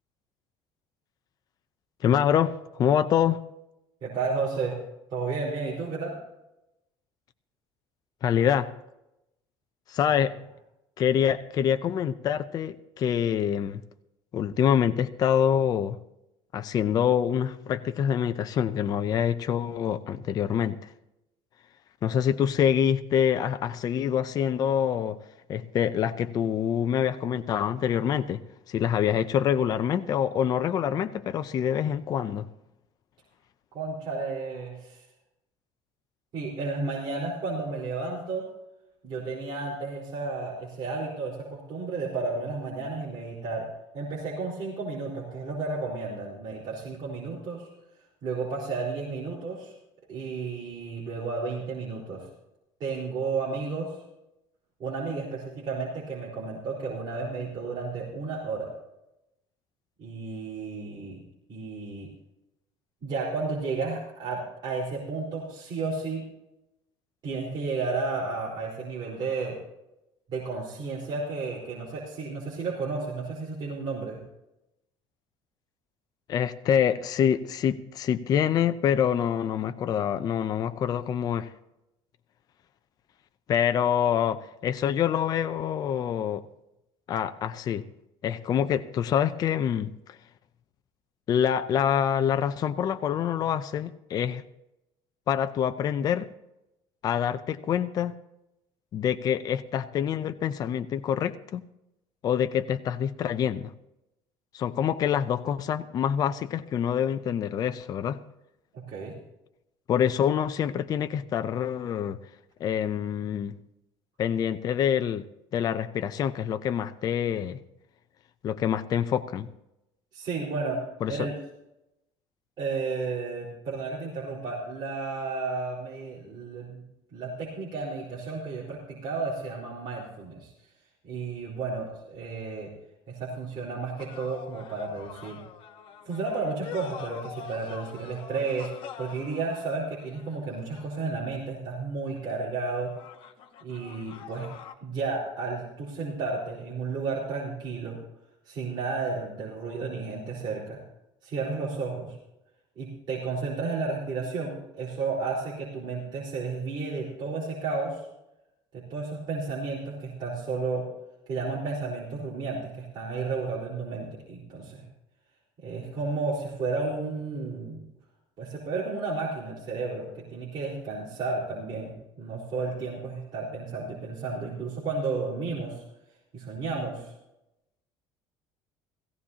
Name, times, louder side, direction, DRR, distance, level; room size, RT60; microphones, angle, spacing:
voice 1, 2.0-3.4 8.2-8.7 9.9-10.3 11.0-13.8 14.3-16.0 16.5-20.9 22.0-25.2 25.5-28.4 28.7-32.5 76.3-81.5 83.5-86.4 87.1-87.8 88.2-89.9 91.3-94.4 95.3-96.3 97.0-98.1 98.9-101.6 102.2-103.7 104.5-108.2 109.9-112.2 112.6-113.5 114.2-115.3 115.5-117.6 118.4-119.5 121.0-121.3, left 9 dB, 35° left, 9 dB, 0.6 m, -26 dB
voice 2, 4.0-4.8 5.1-6.1 10.1-10.2 33.7-35.0 36.3-38.5 39.0-43.7 43.9-47.7 48.2-49.7 50.1-52.3 52.8-54.0 54.8-58.7 60.0-61.2 61.5-62.1 63.0-66.2 67.2-69.6 70.3-74.2 108.7-109.1 120.1-120.8 121.1-121.4 122.6-126.8 127.1-130.5 131.0-132.7 133.1-135.4 136.0-138.7 139.0-142.9 143.6-144.5 144.8-148.0 148.4-150.8 151.2-152.2 152.8-158.0 158.7-160.8 161.3-164.8 165.6-167.8 168.4-175.8 176.3-177.1, right 4 dB, 40° right, -6 dB, 4.2 m, -32 dB
sound 1, 134.0-141.3 142.9-144.7, left 8 dB, 50° left, 1.2 m, -45 dB
17.0 x 16.5 x 2.8 m, 0.88 s
cardioid pair, 155°, 11 cm